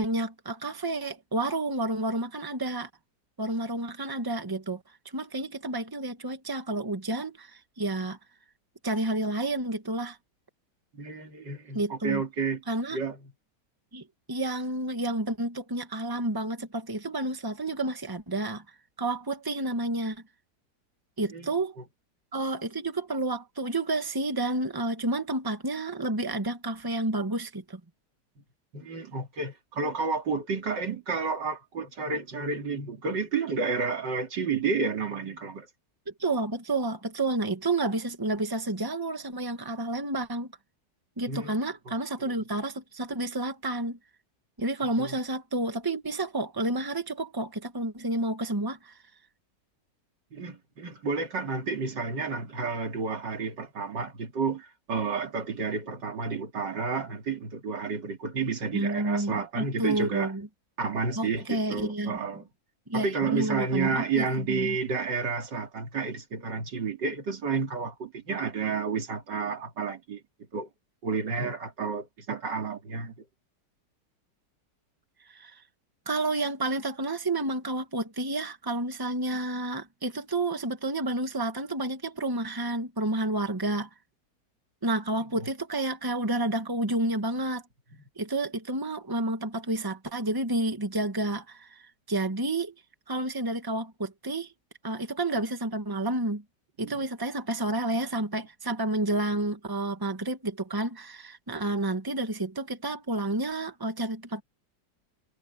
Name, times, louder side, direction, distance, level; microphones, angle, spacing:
voice 1, 0.0-2.9 3.4-8.2 8.8-10.2 11.7-12.2 12.7-13.0 13.9-14.0 14.3-18.6 19.0-20.2 21.2-21.8 22.3-27.8 36.2-40.5 41.2-44.0 44.6-49.0 58.7-60.5 61.2-62.2 62.9-64.8 75.3-75.6 76.1-83.9 84.8-87.6 88.2-91.8 92.1-92.7 93.1-94.5 94.8-96.4 96.8-104.4, right 2 dB, 15° right, 1.7 m, -30 dB
voice 2, 10.9-12.6 12.9-13.3 21.2-21.5 28.7-35.7 41.3-41.5 41.9-42.0 45.0-45.2 50.3-60.3 60.8-62.4 62.9-70.2 70.5-70.7 71.0-73.1 96.8-96.9, right 5 dB, 85° right, 3.2 m, -31 dB
omnidirectional pair, 1.9 m